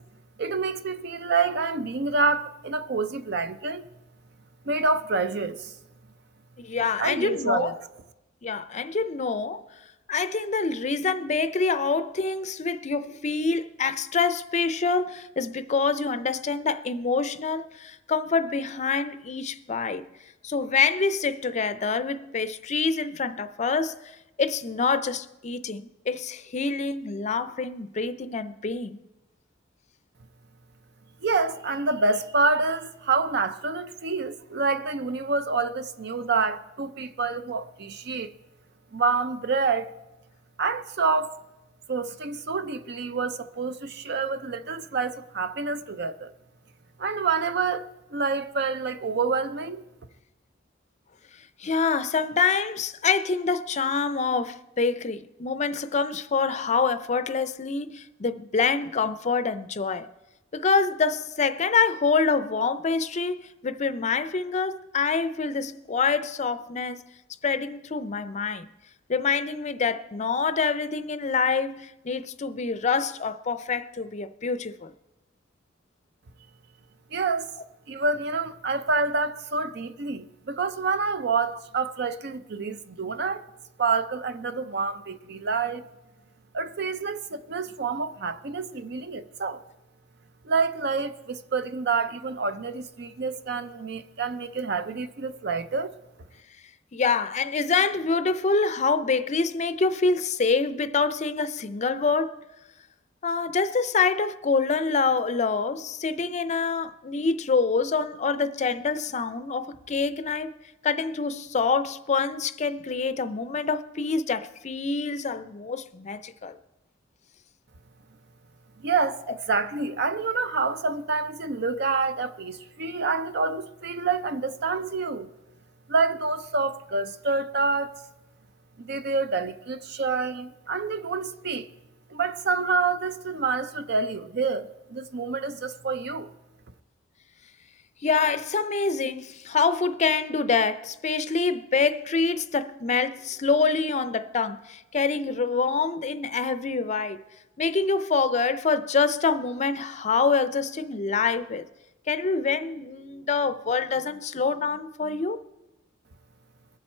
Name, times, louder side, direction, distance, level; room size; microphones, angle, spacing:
voice 1, 0.4-3.9 4.7-5.7 7.0-7.7 31.2-38.3 38.9-39.9 40.6-41.4 41.9-46.3 47.0-49.8 77.1-77.5 77.9-83.4 83.8-85.8 86.5-89.6 90.4-96.0 118.8-125.3 125.9-127.9 128.8-131.7 132.1-136.3, right 4 dB, 60° right, 0.6 m, -27 dB
voice 2, 6.6-7.7 8.4-9.6 10.1-20.0 20.4-23.9 24.4-29.0 51.6-60.1 60.5-67.0 67.4-68.7 69.1-74.9 96.9-102.4 103.2-110.5 110.8-116.6 138.0-147.2 147.6-151.7 152.1-155.4, left 4 dB, 35° left, 0.5 m, -26 dB
22.0 x 7.5 x 4.4 m
head